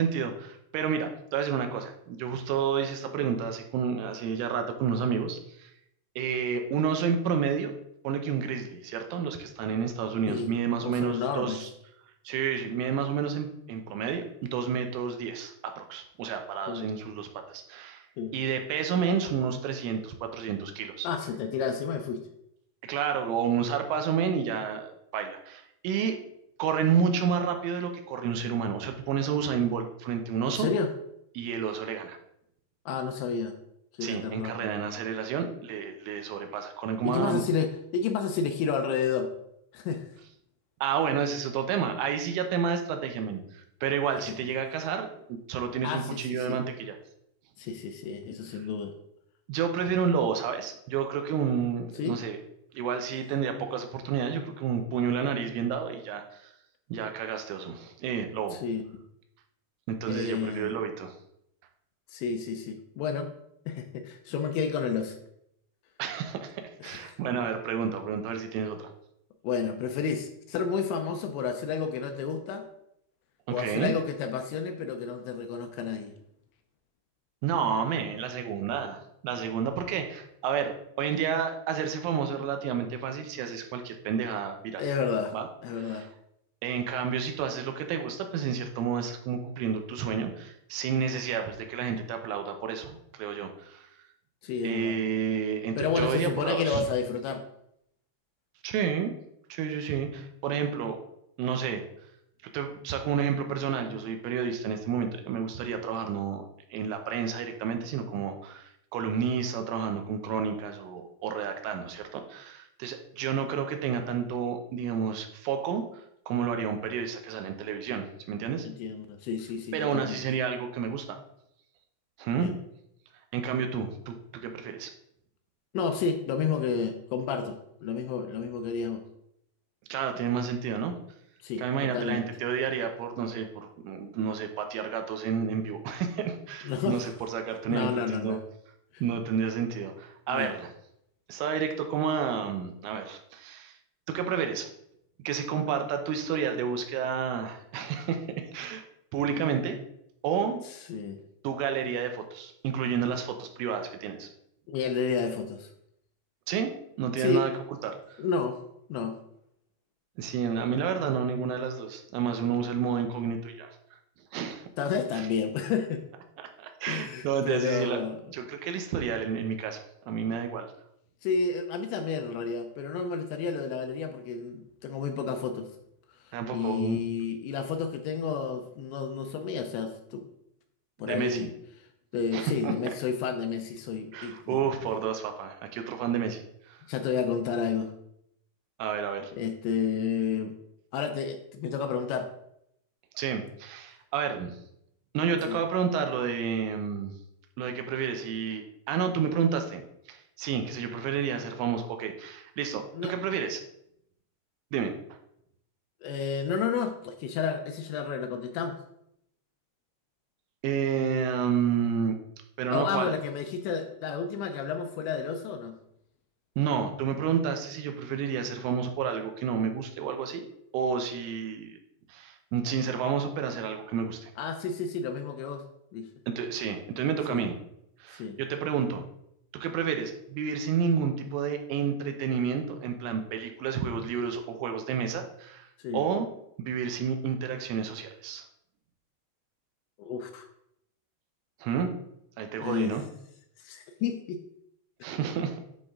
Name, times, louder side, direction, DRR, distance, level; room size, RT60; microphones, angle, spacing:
voice 1, 0.0-5.7 6.2-7.7 8.0-11.7 12.2-18.0 18.3-21.1 22.8-26.2 26.6-30.7 31.3-32.2 34.0-37.4 40.8-47.0 49.5-52.4 52.7-56.5 56.9-58.6 59.9-61.2 66.0-68.9 73.5-73.9 77.4-84.8 85.3-85.5 85.8-86.1 86.6-93.9 94.6-96.9 98.6-99.1 99.5-101.0 101.4-101.8 102.5-106.4 106.7-118.7 119.7-121.2 122.2-122.5 123.3-124.2 124.4-124.9 129.9-131.0 131.6-138.4 139.0-140.7 141.3-143.7 144.1-144.7 145.3-148.2 148.5-148.8 149.1-149.8 150.2-150.6 151.4-154.3 156.5-156.7 157.0-157.5 157.8-158.2 160.2-163.8 164.3-164.7 165.1-165.3 166.4-168.0 168.3-170.7 176.3-177.0 181.0-181.5 182.3-182.7 184.1-186.8 188.8-189.3 193.2-194.6 195.1-197.1 197.6-199.8 200.1-203.6 204.7-204.9 210.6-212.2 212.6-213.2 216.6-220.5 220.7-221.8 222.1-224.3 226.3-227.6 228.0-229.0 229.5-235.7 235.9-236.3 236.6-238.4 241.6-241.9 242.4-243.0 245.0-245.6, right 7 dB, 90° right, 6 dB, 3.3 m, -30 dB
voice 2, 10.8-11.6 16.7-16.9 18.2-18.4 21.0-22.2 30.5-30.9 32.9-33.5 34.0-34.8 37.0-39.3 39.7-40.0 44.3-44.4 45.8-46.6 47.6-48.9 52.0-52.2 58.5-58.8 60.1-60.8 62.1-63.3 63.7-65.2 66.8-67.2 69.4-72.7 73.5-76.2 84.8-85.3 85.6-86.1 94.4-94.9 95.8-97.4 118.6-120.2 122.3-122.6 125.7-129.0 131.4-132.3 136.6-137.0 137.7-138.4 140.3-140.5 150.9-151.2 154.7-155.7 157.2-157.4 158.2-158.6 158.9-159.2 164.8-166.0 166.9-168.2 171.2-175.7 176.5-180.3 181.0-181.5 182.1-184.6 186.9-187.9 189.3-190.6 190.9-192.3 195.5-195.6 202.9-203.1 206.0-208.7 212.7-215.8 224.4-225.6 225.9-226.1 227.3-227.5 228.2-228.4 235.8-236.0 240.0-240.5 242.6-243.1 243.6-244.4, left 6 dB, 85° left, 6 dB, 2.7 m, -31 dB
9.8 x 3.9 x 3.6 m, 0.75 s
omnidirectional pair, 5.5 m